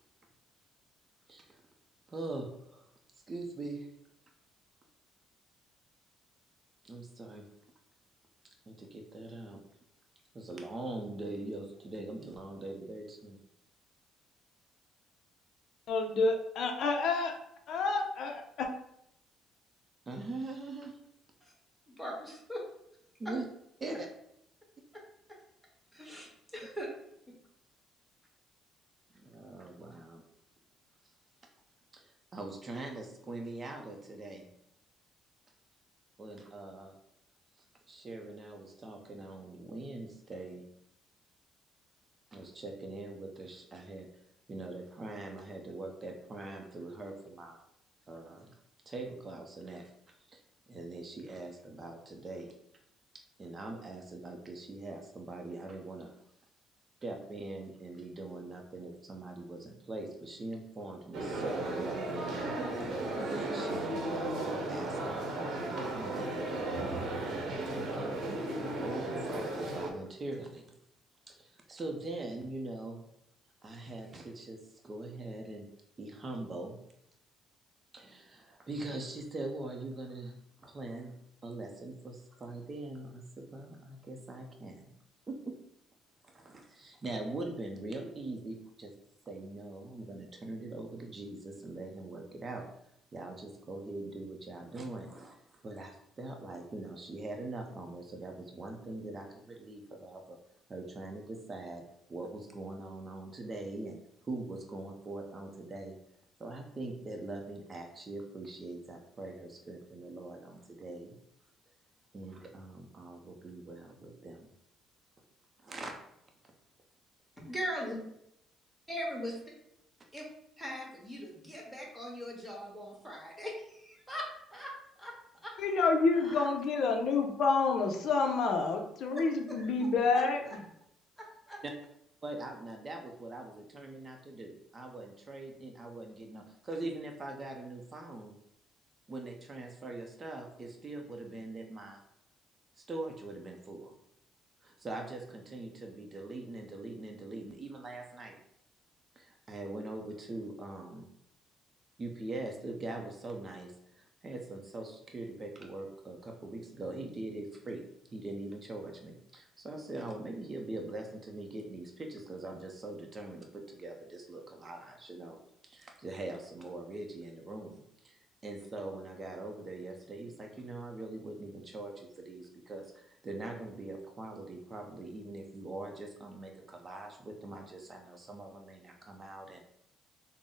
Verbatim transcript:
Oh, excuse me. I'm sorry. I had to get that out. It was a long day yesterday. I'm a long day today too. Don't do it. Ah, ah, ah, ah, ah, ah. Burps. Hit it. Oh, wow. I was trying to squimmy out of today. When uh, Sherry and I was talking on Wednesday, I was checking in with her. I had, you know, that prime. I had to work that prime through her for my uh, tablecloths and that. And then she asked about today. And I'm asking about, did she have somebody? I didn't want to step in and be doing nothing if somebody was in place. But she informed me voluntarily. So then, you know, I had to just go ahead and be humble. Because she said, well, are you going to plan a lesson for Friday? And I said, well, I guess I can. Now, it would have been real easy just to say, no, I'm going to turn it over to Jesus and let him work it out. Y'all just go ahead and do what y'all doing. But I felt like, you know, she had enough on her, so that was one thing that I could relieve her of, her trying to decide what was going on on today and who was going forth on today. So I think that loving act, she appreciates. I pray her strength in the Lord on today. And um, all will be well with them. Girl, Harry was, it was time for you to get back on your job on Friday. You know you're going to get a new phone or something. Uh, Teresa could be back. But I, now that was what I was determined not to do. I wasn't trading, I wasn't getting up. Because even if I got a new phone, when they transfer your stuff, it still would have been that my storage would have been full. So I just continued to be deleting and deleting and deleting. Even last night, I went over to um, U P S. The guy was so nice. I had some Social Security paperwork a couple of weeks ago. He did it free. He didn't even charge me. So I said, oh, maybe he'll be a blessing to me getting these pictures because I'm just so determined to put together this little collage, you know, to have some more Reggie in the room. And so when I got over there yesterday, he was like, you know, I really wouldn't even charge you for these because they're not going to be of quality probably, even if you are just going to make a collage with them. I just, I know some of them may not come out and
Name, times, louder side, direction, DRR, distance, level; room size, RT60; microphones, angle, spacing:
voice 1, 1.3-1.6 2.1-2.9 3.3-3.9 6.8-7.4 8.7-9.6 10.3-13.4 20.1-21.0 23.2-23.4 23.8-24.1 29.1-30.2 31.9-34.5 36.2-36.9 37.9-40.6 42.3-44.1 44.5-47.6 48.1-48.5 48.9-49.9 50.3-50.4 50.7-52.5 53.4-56.1 57.0-62.5 63.3-64.4 64.7-68.1 68.8-70.7 71.3-73.0 73.6-75.7 76.0-76.8 77.9-80.4 80.6-81.2 81.4-84.9 85.3-85.6 86.2-88.9 89.3-92.6 93.1-100.4 100.7-101.8 102.1-106.0 106.4-111.2 112.1-114.5 115.6-115.9 131.6-131.7 132.2-138.4 139.1-142.0 142.8-143.9 144.6-148.4 149.2-151.1 152.0-157.8 158.1-165.4 165.6-179.6, right 2 dB, 30° right, 2 dB, 0.5 m, -42 dB
voice 2, 15.9-17.4 17.7-18.7 125.6-130.6, left 4 dB, 65° left, 4 dB, 0.5 m, -29 dB
voice 3, 22.0-22.6 25.9-26.9 117.5-118.0 118.9-119.4 120.1-120.2 120.6-124.7 125.0-125.1 125.4-125.9 126.2-126.5 129.1-129.2 129.6-129.7 130.1-130.3 131.2-131.6, equal, 5° right, -2 dB, 1.1 m, -40 dB
sound 1, 61.1-69.9, right 2 dB, 65° right, 0.8 m, -35 dB
3.7 x 2.0 x 3.8 m, 0.76 s
cardioid pair, 110°, 0 cm